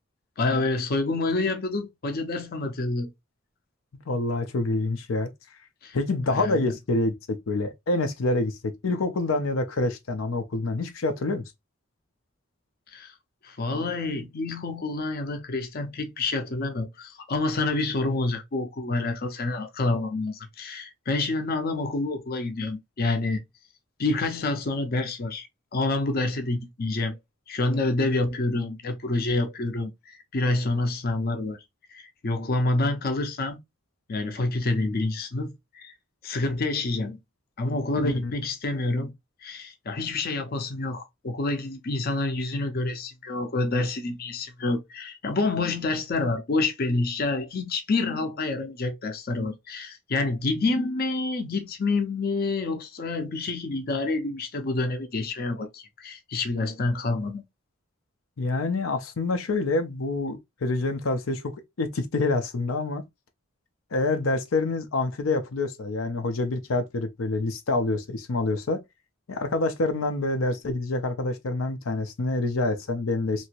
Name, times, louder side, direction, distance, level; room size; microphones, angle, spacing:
voice 1, 0.4-3.1 5.8-6.0 6.3-6.7 12.9-13.1 13.4-23.4 24.0-25.5 25.7-27.2 27.5-29.9 30.3-31.6 31.9-33.6 34.1-35.9 36.2-37.2 37.6-39.1 39.4-57.4, left 2 dB, 50° left, 0.6 m, -28 dB
voice 2, 4.1-5.3 5.9-11.4 38.0-38.3 58.4-61.5 61.8-63.0 63.9-68.8 69.3-73.5, left 2 dB, 85° left, 0.6 m, -27 dB
2.9 x 2.6 x 2.8 m
head